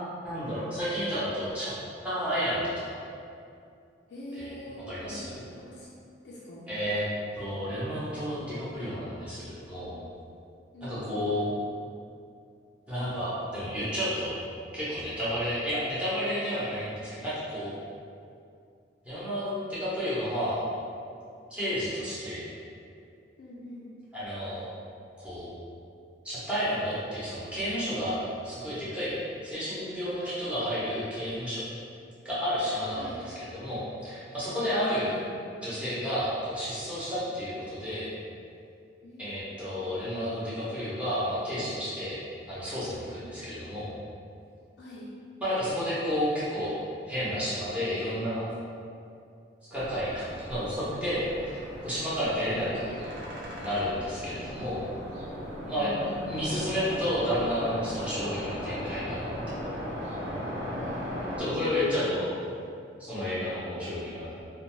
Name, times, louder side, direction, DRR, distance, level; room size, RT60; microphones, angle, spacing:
voice 1, 0.2-1.7 2.0-3.0 4.3-5.4 6.7-7.1 7.4-10.0 10.8-11.5 12.9-14.4 14.7-17.7 19.0-20.6 21.5-22.4 24.1-24.6 25.2-25.5 26.2-29.2 29.4-31.6 32.2-35.1 35.6-38.1 39.2-42.2 42.5-43.9 45.4-46.7 47.0-48.5 49.7-53.0 53.6-54.9 55.7-55.9 56.3-59.6 61.4-62.4 63.0-64.4, equal, 5° right, -11 dB, 0.8 m, -31 dB
voice 2, 4.1-6.0 6.2-6.7 10.7-11.2 23.4-23.9 33.0-33.2 34.8-35.2 39.0-39.4 44.8-45.1 52.1-52.7 55.7-56.2 60.8-62.2, left 1 dB, 65° left, -6 dB, 0.3 m, -44 dB
sound 1, 49.7-61.4, equal, 85° right, 0.6 m, -37 dB
2.6 x 2.1 x 2.9 m, 2.5 s
head